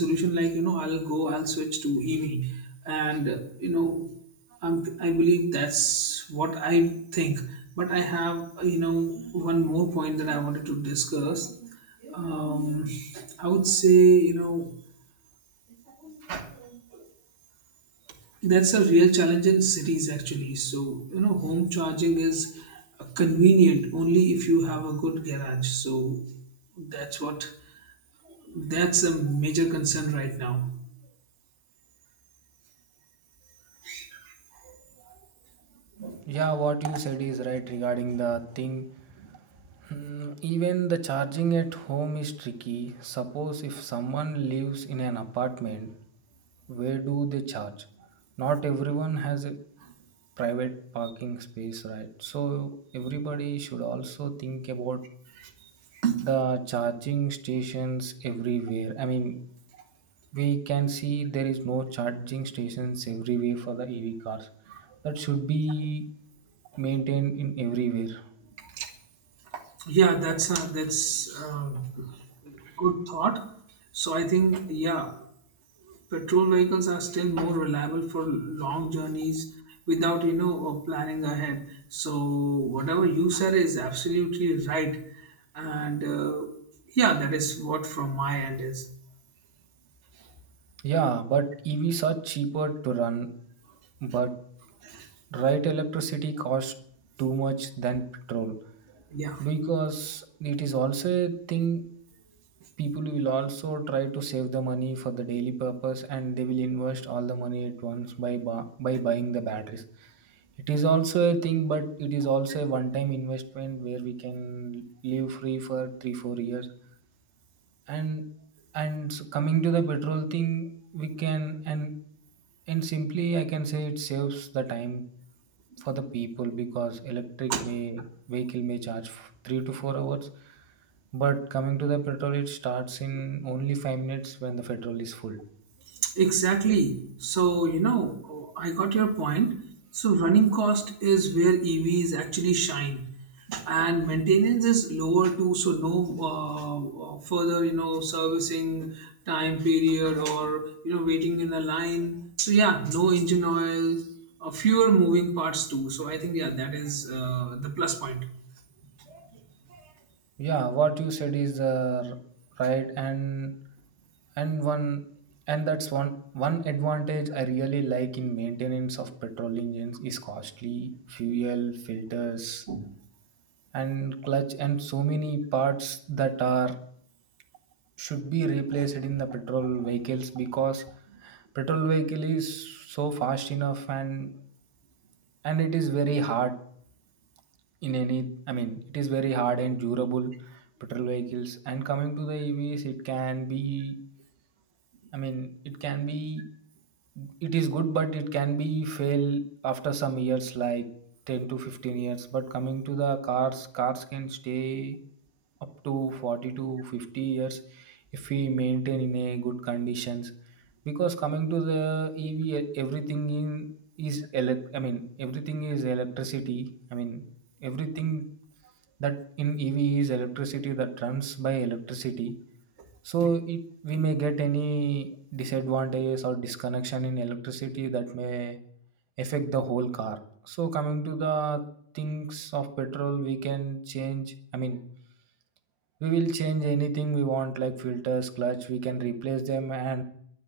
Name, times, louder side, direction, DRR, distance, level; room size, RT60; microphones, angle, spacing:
voice 1, 0.0-4.1 4.6-11.7 12.0-14.7 16.0-17.1 18.4-26.2 26.8-27.5 28.4-30.7 33.8-34.3 34.6-34.8 36.0-36.2 56.0-56.2 64.7-64.8 68.8-68.9 69.8-72.1 72.4-73.4 73.9-75.1 76.1-79.4 79.9-81.6 81.9-85.0 85.5-86.5 86.9-88.8 94.8-95.1 99.1-99.4 127.5-127.6 136.0-136.9 137.2-139.5 139.9-143.0 143.5-154.0 154.4-158.2 159.1-159.2 159.7-159.8 172.7-172.8, right 4 dB, 40° right, 3 dB, 1.0 m, -25 dB
voice 2, 36.3-38.8 39.8-45.9 46.7-47.7 48.4-49.6 50.4-55.0 56.2-59.3 60.3-64.5 65.0-66.0 66.8-68.2 90.8-93.3 94.0-94.3 95.3-96.7 97.2-98.0 98.3-98.5 99.4-101.8 102.8-109.8 110.7-116.7 117.9-118.2 118.7-120.7 120.9-121.9 122.7-125.0 125.8-128.0 128.3-130.2 131.1-135.4 160.4-162.2 162.6-163.5 164.4-165.0 165.5-172.7 173.7-176.8 178.0-180.8 181.2-184.3 185.4-186.5 187.8-193.9 195.1-196.4 197.2-200.9 201.3-205.0 205.8-210.3 210.9-213.7 214.0-217.2 217.6-218.2 219.0-222.3 223.0-228.6 229.2-230.2 230.5-231.6 231.9-234.8 236.0-240.0, right 6 dB, 75° right, 9 dB, 2.9 m, -29 dB
22.5 x 8.2 x 7.8 m, 0.65 s
omnidirectional pair, 4.2 m